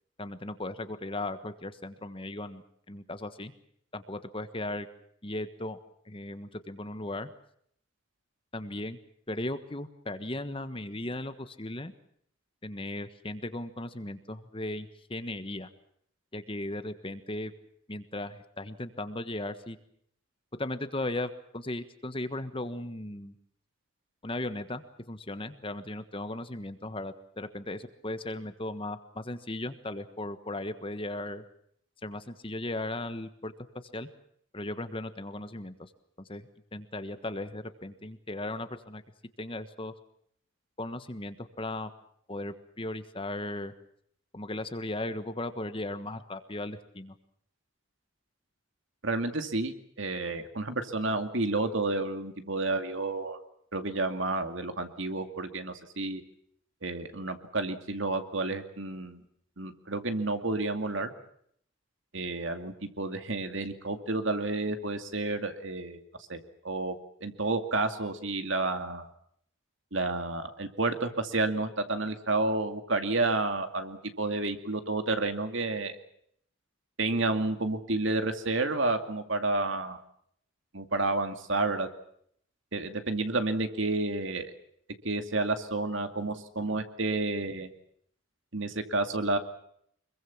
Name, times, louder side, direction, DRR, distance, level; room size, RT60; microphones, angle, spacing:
voice 1, 0.2-3.5 3.9-4.9 5.2-5.8 6.1-7.3 8.5-9.0 9.3-11.9 12.6-15.7 16.3-17.5 17.9-19.8 20.6-23.3 24.2-31.4 32.0-33.5 33.9-34.1 34.5-35.7 36.2-39.0 39.4-39.9 40.8-41.9 42.3-43.7 44.3-47.1, left 1 dB, 25° left, 10 dB, 1.4 m, -37 dB
voice 2, 49.0-53.4 53.7-56.2 56.8-59.2 59.6-61.1 62.1-66.0 66.3-66.4 66.6-67.0 67.2-69.1 69.9-75.9 77.0-80.0 80.7-81.9 82.7-84.5 85.0-87.7 88.5-89.4, right 2 dB, 65° right, 7 dB, 2.4 m, -30 dB
25.5 x 22.5 x 7.2 m, 0.68 s
head